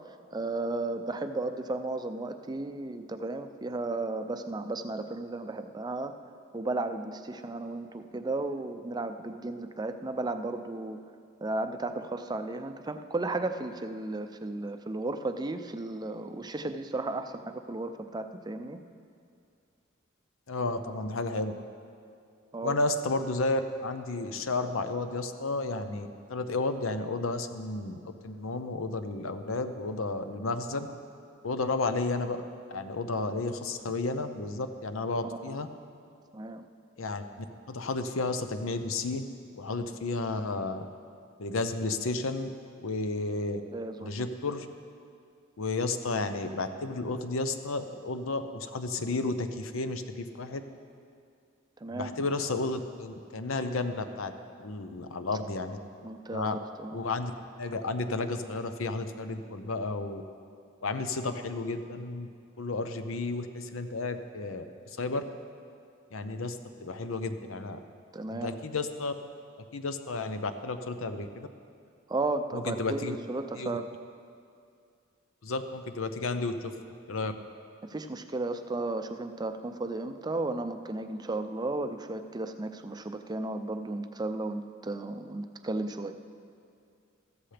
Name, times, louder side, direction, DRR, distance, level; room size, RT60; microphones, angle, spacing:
voice 1, 0.3-6.1 6.5-11.0 11.4-18.8 22.5-22.7 35.5-35.6 36.3-36.7 43.7-44.1 51.8-52.1 56.0-57.0 68.1-68.6 72.1-73.9 77.8-86.2, right 2 dB, 20° right, 8 dB, 0.5 m, -34 dB
voice 2, 20.5-21.5 22.6-30.9 31.4-32.4 32.7-35.7 37.0-37.3 37.7-39.3 39.6-40.9 41.4-42.5 42.8-43.6 44.0-44.7 45.6-50.6 51.9-54.3 54.6-55.8 56.3-56.6 56.9-57.3 57.6-60.2 60.8-62.3 62.6-65.2 66.1-67.8 68.3-69.1 69.7-71.5 72.5-73.2 73.5-73.8 75.4-76.7 77.1-77.3, left 3 dB, 80° left, 9 dB, 0.7 m, -32 dB
14.5 x 13.5 x 3.4 m, 2.3 s
head